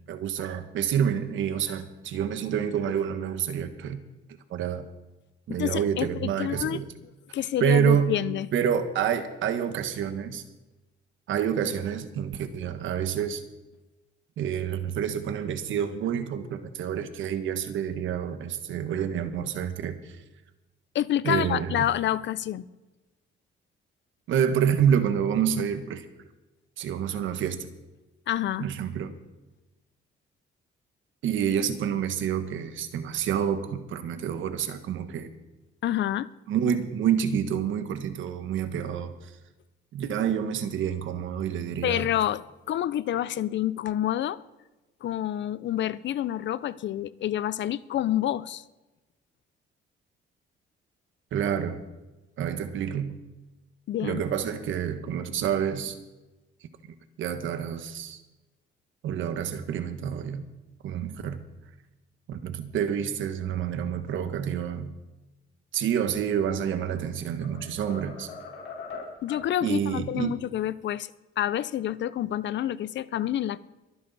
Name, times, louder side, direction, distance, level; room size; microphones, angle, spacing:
voice 1, 0.1-4.0 4.5-4.9 5.5-6.9 7.6-8.2 8.5-10.4 11.3-13.4 14.4-20.2 21.2-21.9 24.3-26.0 26.8-27.6 28.6-29.1 31.2-35.3 36.5-39.1 39.9-42.1 51.3-51.8 52.4-53.2 54.0-56.0 57.2-58.2 59.0-60.4 60.8-61.4 62.3-64.9 65.7-68.3 69.6-70.3, right 8 dB, 75° right, 1.3 m, -28 dB
voice 2, 5.6-6.8 7.3-8.5 20.9-22.6 28.3-28.7 35.8-36.3 41.8-44.4 45.0-48.6 53.9-54.2 69.2-71.1 71.4-73.6, left 12 dB, 65° left, 0.6 m, -28 dB
sound 1, 66.7-67.0 67.4-69.5, left 4 dB, 80° left, 4.4 m, -41 dB
22.5 x 9.6 x 4.2 m
cardioid pair, 90°, 20 cm